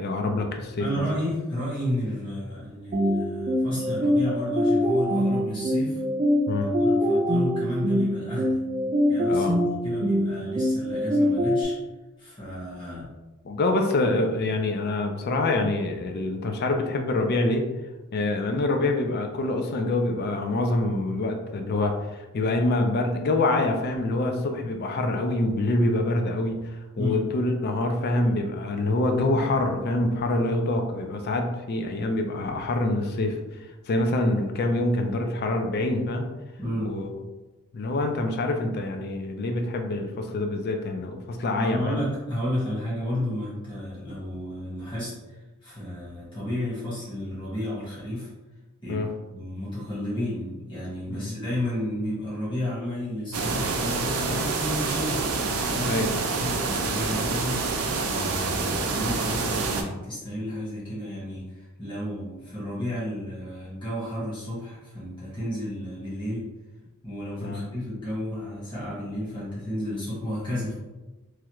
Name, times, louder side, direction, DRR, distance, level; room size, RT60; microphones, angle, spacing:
voice 1, 0.0-1.0 6.5-6.7 9.3-9.6 13.4-17.7 18.1-36.3 36.8-37.1 37.7-42.0 48.9-49.1 51.1-51.4 54.2-54.5 55.9-56.1 67.4-67.6, left 2 dB, 45° left, 4 dB, 0.4 m, -26 dB
voice 2, 0.8-6.0 6.8-8.6 9.1-11.8 12.2-13.1 27.0-27.2 34.0-34.1 36.6-36.9 41.5-48.3 48.8-55.2 55.6-56.1 56.4-57.6 58.0-66.5 67.0-70.7, left 1 dB, 25° left, -8 dB, 1.4 m, -32 dB
sound 1, 2.9-11.6, equal, 35° right, 0.5 m, -24 dB
sound 2, 53.3-59.8, right 3 dB, 85° right, 0.5 m, -27 dB
3.1 x 2.3 x 3.0 m, 1.1 s
head